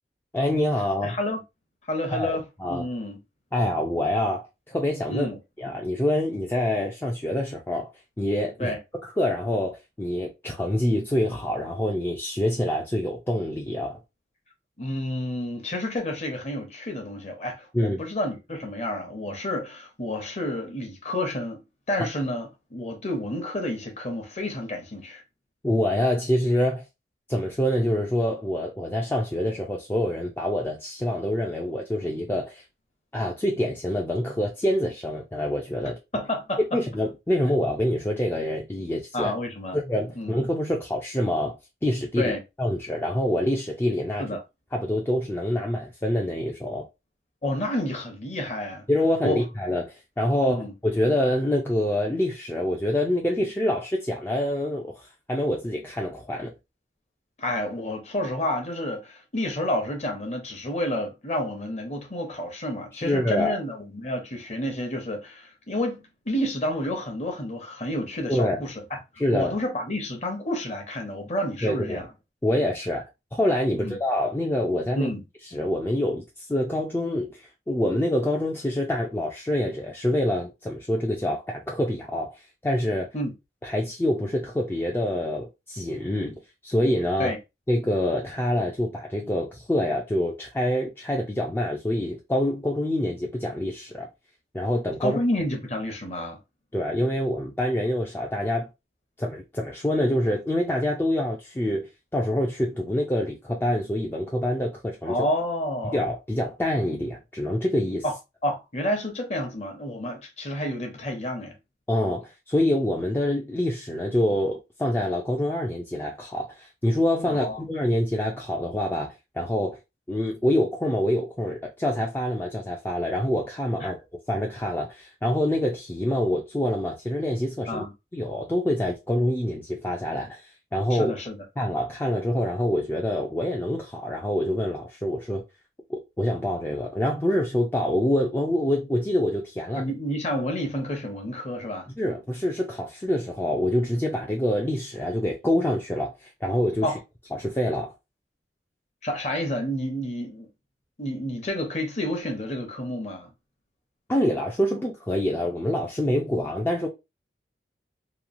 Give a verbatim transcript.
哎，你哎好，，hello，hello，hello，好，嗯哎呀，我呀特别想问问嗯，你啊，你说你在上学的时候，你哪对，个课，然后你成绩最好，然后你学起来最有动力啊？嗯，其实这个是一个很有趣的东西。哎，我不嗯知道你是什么样儿啊，我是我是理科生，但啊，是呢，我对文科的一些科目非常感兴趣。我呀，其实怎么说呢，就是说我我在上学的时候，所有人把我的期望都认为我就是一个啊最典型的文科尖子生。哎，我觉得为为什么为什么我要跟你说这个人意啊，思？为什么？就是文嗯，科不是考试吗？历史、地理、对，政治，然后我历史、地理那就是的。差不多都是能拿满分的那一种。哦，那你很厉害啊。其实我很厉我，害的，然后嗯，我觉得那个历史，我觉得那个历史老师讲的还没我自己看的快呢。哎，我说实话，就是历史老师讲的呢，只是为了让我们能够通过考试嘛。其实真是，正的我们要去学那些，就是因为历史当中有很多很多很有趣的小对，故事。哎，是的，我都是把历史当故事来看的，我不知道你是对对，不是这样。我也是。后来你不知嗯道，那个我在那个嗯历史，我们有一次高中，我们那个高中其实大老师也也是为了怎么说，这个叫赶课表，但是嗯，排期又不是特别的紧，所以呢，对，那个他呢就把这个课呀就拆拆的比较慢，所以高高中一年级不讲历史，然后等高中。高中一年级不讲历史吗？对，因为我们班人又少，大家怎么怎么说呢？就是因为大家都要去，到时候去读那个理科班，所以文科班的课程就比哦较比较淡一点，只能这个意思。哦哦，原来是这个样子吗？那我们其实还有点不太一样哎。嗯，所以我们的历史呢，就放在了高中二年级来考。你说放在高哦，中二年级来考的话吧，然后嗯，我有空吗？我有空。呃教材发了吗？教材发了。然后我看吗？啊，我翻着看了。然后那个题嘛，我做了吗？其实练习册什么啊，都有，都会在高中一年级发下来。然后是的，是的。看了看了之后，然后我觉得我也能考，然后我就问老师，我说我我想报这个，然后不是说报，我我我我我我记得我就填哦，你了。你想文理分科选文科是吧？是不是是考试的时候，我就直接把这个历史啊就给勾上去了，然后我就去哦，考试费了。啥啥意思啊？你你你你这个可以自由选择这个科目吗？按理来说是不可以的，我们老师没管，但是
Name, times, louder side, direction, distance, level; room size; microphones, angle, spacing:
voice 1, 0.3-1.2 2.1-2.8 3.5-5.3 5.6-7.9 8.2-8.8 9.0-14.0 17.7-18.0 25.6-26.9 27.3-32.6 33.1-36.0 36.7-39.3 39.7-42.3 42.6-44.2 44.7-46.9 48.9-56.5 63.0-63.6 68.3-68.6 69.2-69.5 71.6-72.0 72.4-75.1 75.5-83.1 83.6-87.3 87.7-94.1 94.5-95.2 96.7-98.7 99.2-105.2 105.9-108.0 111.9-119.8 120.1-124.0 124.3-127.8 128.1-131.1 131.6-135.4 135.9-139.8 142.0-146.9 147.3-147.9 154.1-156.9, left 1 dB, 10° left, 0.3 m, -26 dB
voice 2, 1.0-1.4 1.9-3.2 5.1-5.4 8.6-8.8 14.8-25.2 35.8-36.8 39.1-39.8 40.2-40.3 42.2-42.4 44.2-44.4 47.4-48.9 49.2-49.4 50.5-50.7 57.4-69.0 69.3-72.1 73.8-74.0 74.9-75.2 83.1-83.3 87.2-87.4 95.0-96.4 105.0-106.0 108.0-108.2 108.4-111.6 117.3-117.6 123.8-123.9 127.7-127.9 130.9-131.4 139.7-141.9 146.8-147.0 149.0-150.5 151.0-153.3, left 1 dB, 40° left, 0.8 m, -30 dB
3.0 x 2.3 x 2.4 m
head